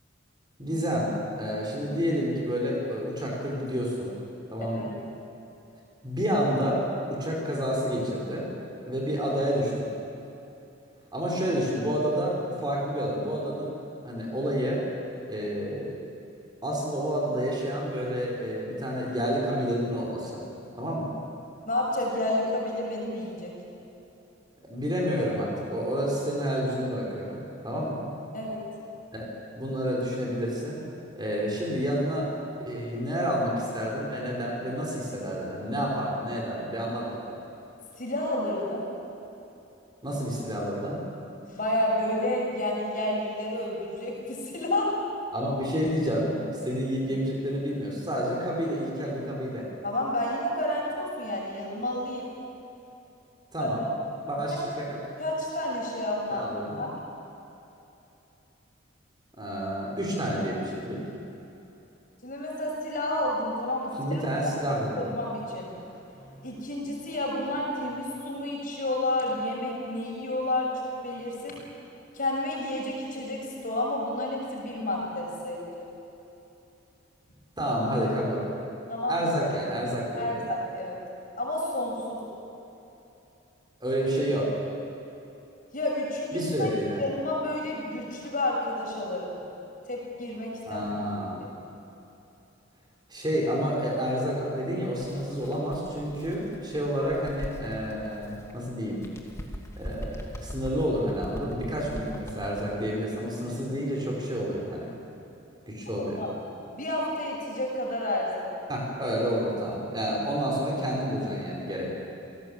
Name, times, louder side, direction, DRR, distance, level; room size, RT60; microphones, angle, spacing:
voice 1, 0.6-4.2 4.5-4.9 6.0-6.8 7.1-8.5 8.9-9.9 11.1-13.7 14.0-14.8 15.3-15.9 16.6-20.4 20.8-21.1 24.7-28.0 29.1-29.2 29.5-30.8 31.2-32.3 32.7-37.3 40.0-41.0 45.3-49.7 53.5-53.8 54.3-55.0 56.3-56.9 59.4-61.0 64.0-65.2 77.6-78.5 79.1-80.4 83.8-84.5 86.3-87.0 90.7-91.4 93.1-99.0 99.8-104.9 105.7-106.2 108.7-111.9, equal, 20° right, -2 dB, 5.2 m, -29 dB
voice 2, 21.6-23.5 28.3-28.6 38.0-38.9 41.5-44.9 49.8-52.3 53.6-53.7 54.5-54.6 55.2-56.4 56.8-56.9 62.2-64.2 64.6-71.6 72.1-75.9 78.9-79.2 80.1-81.0 81.4-82.2 85.7-86.7 87.0-89.3 89.9-90.8 91.2-91.5 105.9-106.3 106.7-108.5, left 1 dB, 40° left, -2 dB, 6.7 m, -30 dB
Bird, 95.0-98.6 99.0-102.8, equal, 15° left, 2.5 m, -41 dB
28.5 x 18.0 x 8.9 m, 2.9 s
head